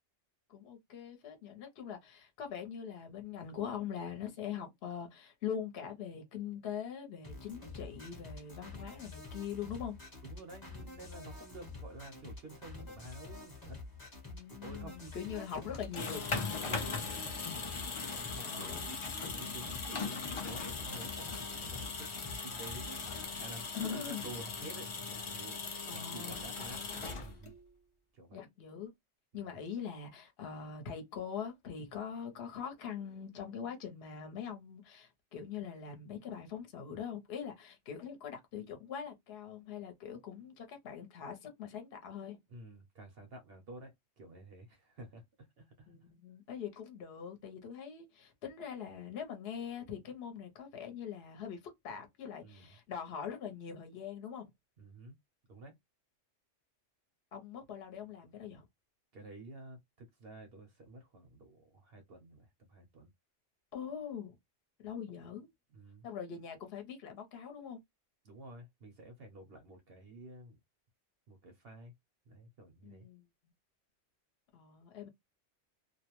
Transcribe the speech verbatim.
Cũng ô kê phết nhỉ. Nói chung là có vẻ như là bên ngành của ông là nó sẽ học, ờ, luôn cả về kinh tế, về chính trị, về văn hóa này này kia luôn, đúng hông? Đúng rồi đấy, nên nên là nó không được, gọi là, kiểu, chuyên sâu như của bà đâu. Thật. Ôi, học Ừm, kiểu như là, học rất là nhiều. Kiểu vậy. Gắt dữ. Nhưng mà ý là, ờ, thầy cô á thì có có khó khăn trong cái quá trình mà mấy ông, kiểu như là, làm mấy cái bài phóng sự đó hông? Ý là, kiểu, hông có đặt tiêu chuẩn quá là cao hông? Hay là, kiểu, cũng cho các bạn thỏa sức mà sáng tạo thôi? Ừm, càng sáng tạo càng tốt đấy, kiểu như thế. Ừm, ê, vậy cũng được, tại vì tui thấy tính ra là nếu mà nghe thì cái môn này có vẻ như là hơi bị phức tạp, với lại Ừm. đòi hỏi rất là nhiều thời gian, đúng hông? Ừm hứm, đúng đấy. Ông mất bao lâu để ông làm cái đó vậy? Cái đấy, a, thực ra thì tôi sẽ mất khoảng độ hai tuần thì phải, tầm hai tuần. Ồ! Lâu dữ. Ừm. Xong rồi về nhà cũng phải viết lại báo cáo, đúng hông? Đúng rồi, mình sẽ phải nộp lại một cái, ơ, một cái file, đấy, kiểu như thế. Ừm. Ờ, ê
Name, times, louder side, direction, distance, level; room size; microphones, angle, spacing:
voice 1, 0.5-10.0 14.3-17.5 18.4-18.9 23.7-24.2 25.9-27.1 28.3-28.9 29.3-42.4 45.9-54.5 57.3-58.7 63.7-64.3 64.8-65.5 66.0-67.8 72.8-73.3 74.5-75.1, left 7 dB, 60° left, 0.9 m, -43 dB
sound 1, 7.2-23.2, left 3 dB, 20° left, 0.8 m, -48 dB
voice 2, 10.2-13.8 14.6-15.6 16.6-17.0 18.0-25.6 25.9-26.8 27.2-27.5 28.1-28.4 29.3-29.5 42.5-45.2 45.6-46.0 52.4-52.7 54.8-55.2 55.5-55.7 59.1-63.1 65.7-66.1 68.2-70.6 71.3-71.9 72.3-73.1, right 2 dB, 60° right, 0.8 m, -51 dB
sound 2, 15.7-27.7, left 4 dB, 45° left, 0.4 m, -39 dB
2.4 x 2.1 x 2.9 m
omnidirectional pair, 1.2 m